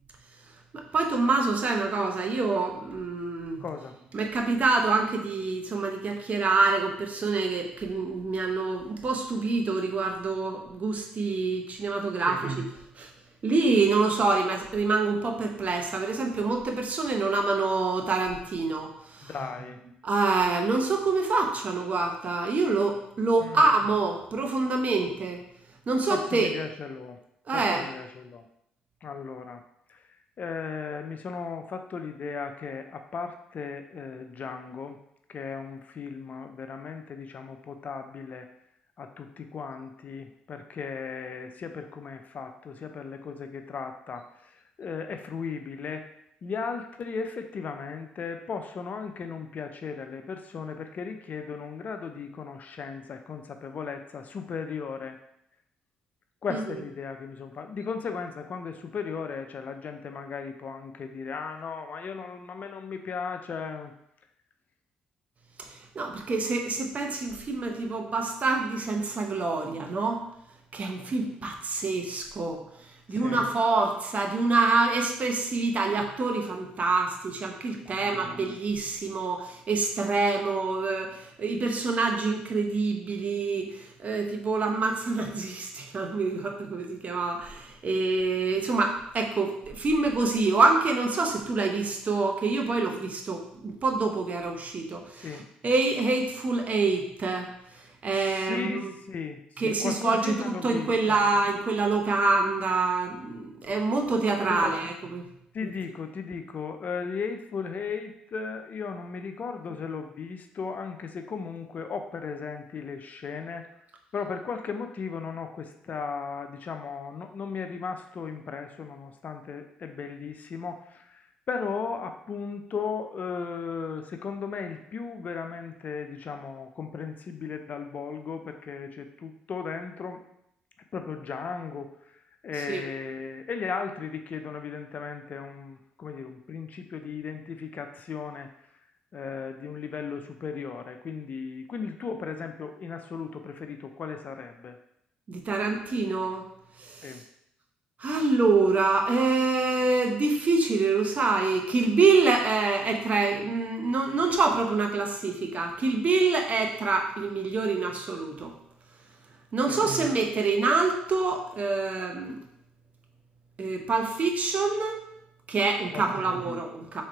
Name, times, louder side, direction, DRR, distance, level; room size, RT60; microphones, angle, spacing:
voice 1, 0.7-3.6 4.1-12.6 13.0-13.1 13.4-19.3 20.0-25.4 25.9-26.5 27.5-27.8 56.5-56.6 65.7-70.2 70.7-72.6 73.1-95.3 95.6-97.5 98.0-98.9 99.6-100.3 100.6-105.2 105.6-105.7 132.7-132.8 145.3-146.4 146.8-147.2 148.0-158.5 159.5-162.4 163.6-165.0 165.5-167.0, right 3 dB, 45° right, 3 dB, 0.9 m, -26 dB
voice 2, 3.6-4.0 12.2-12.4 19.2-19.8 23.4-23.6 26.1-27.2 27.5-28.5 29.0-29.6 29.9-35.0 35.3-38.5 39.0-46.0 46.4-55.2 56.4-63.9 73.1-73.4 77.8-78.4 95.2-95.5 98.1-101.2 104.4-104.9 105.5-113.7 114.1-130.2 130.9-138.5 139.1-144.8 147.0-147.2 159.7-159.8 165.9-166.4, left 5 dB, 50° left, 6 dB, 0.5 m, -36 dB
3.6 x 3.2 x 4.5 m, 0.78 s
supercardioid pair, 60°, 3 cm